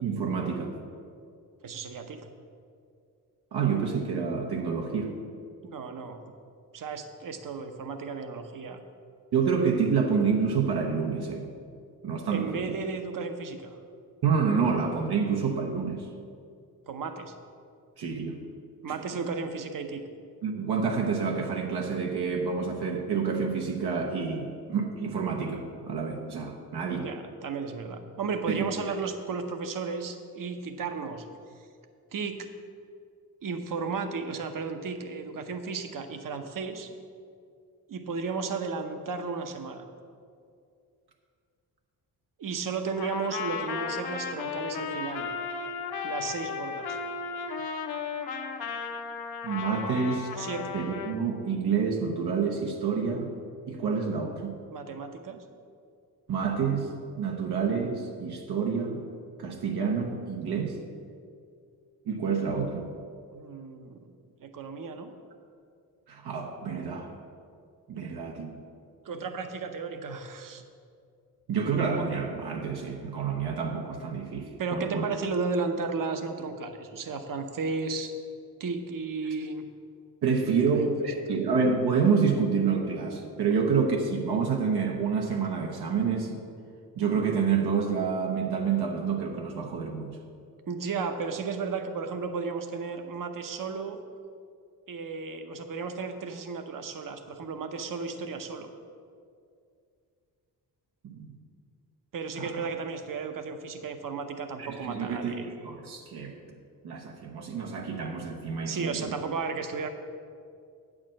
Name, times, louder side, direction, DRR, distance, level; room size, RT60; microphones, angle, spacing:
voice 1, 0.0-0.7 3.5-5.2 9.3-11.5 12.0-12.5 14.2-16.1 18.0-18.4 20.4-27.1 28.5-28.6 49.4-50.3 50.6-53.3 53.7-54.5 56.3-56.9 57.2-59.0 59.4-60.8 62.1-62.8 66.1-67.1 67.9-68.6 71.5-75.0 80.2-86.3 86.9-90.2 101.0-101.3 102.4-102.5 104.6-106.3 106.8-109.1, right 5 dB, 80° right, 1 dB, 1.0 m, -28 dB
voice 2, 1.6-2.2 5.6-6.3 6.7-8.8 12.3-13.7 16.9-17.3 18.8-20.0 27.0-31.2 31.5-31.7 32.1-32.5 33.4-36.9 37.9-39.8 42.4-45.3 46.0-47.0 49.8-50.7 54.7-55.4 63.3-64.0 64.4-65.1 69.0-70.6 74.6-78.1 78.6-79.6 80.5-80.9 81.3-81.4 90.7-94.0 94.9-98.7 102.1-105.5 108.7-109.9, right 4 dB, 55° right, 7 dB, 0.9 m, -34 dB
Trumpet, 43.0-51.2, left 6 dB, 75° left, 0.8 m, -35 dB
8.5 x 4.9 x 7.5 m, 2.3 s
cardioid pair, 80°, 38 cm